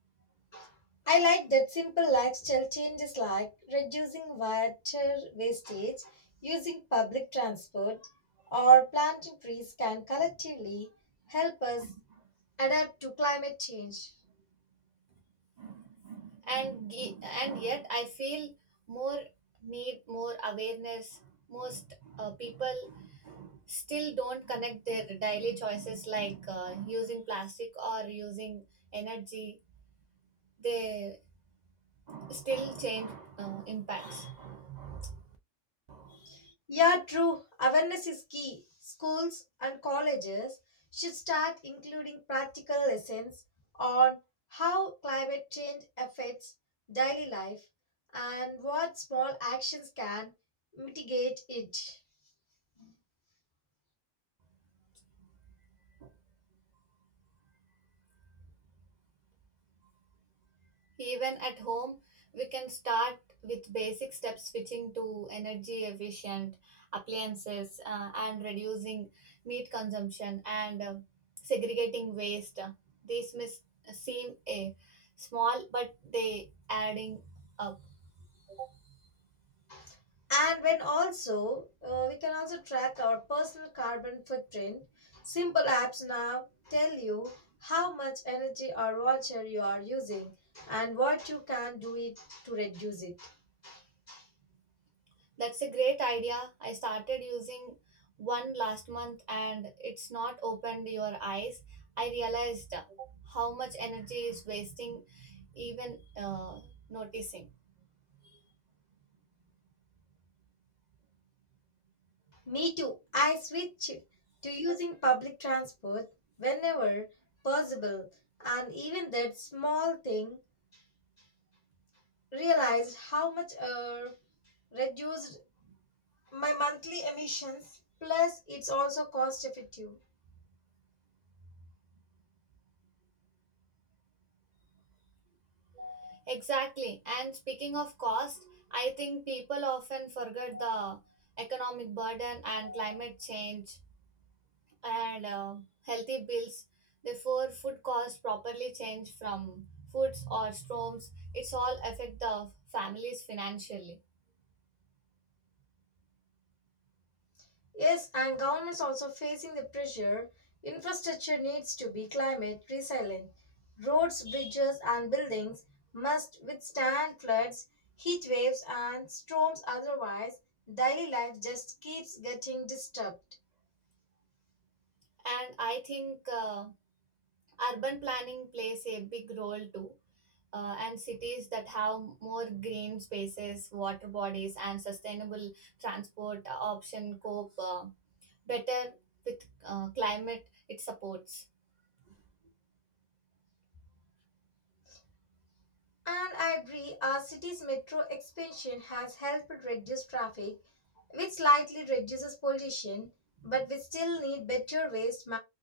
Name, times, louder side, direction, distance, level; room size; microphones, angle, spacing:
voice 1, 1.1-5.9 6.4-8.0 8.5-10.9 11.3-11.8 12.6-14.1 36.3-36.4 36.7-38.6 38.8-40.5 40.9-43.3 43.8-44.2 44.5-46.5 46.9-47.6 48.1-50.3 50.7-52.0 52.8-52.9 79.7-79.9 80.3-84.8 85.3-93.3 93.6-93.8 94.1-94.2 112.5-114.0 114.4-116.0 116.4-117.1 117.4-118.0 118.4-120.4 122.3-124.1 124.7-125.4 126.3-127.6 128.0-130.0 157.7-160.2 160.6-163.3 163.8-165.6 165.9-167.6 168.0-170.3 170.7-173.1 196.0-200.5 201.1-203.1 203.4-205.4, equal, 35° left, 1.4 m, -31 dB
voice 2, 15.6-18.5 18.9-19.3 19.6-21.2 21.5-28.6 28.9-29.6 30.6-31.2 32.1-35.1 35.9-36.4 56.0-56.1 61.0-63.2 63.4-71.0 71.4-72.7 73.0-73.6 73.8-77.2 77.6-77.8 78.5-78.7 95.4-97.7 98.2-107.5 108.2-108.4 135.8-141.0 141.4-143.8 144.8-146.6 147.0-149.7 149.9-154.0 175.2-176.7 177.6-179.9 180.5-187.9 188.5-188.9 189.3-190.4 190.7-191.4, right 4 dB, 70° right, 0.4 m, -36 dB
3.8 x 2.4 x 2.4 m
omnidirectional pair, 1.3 m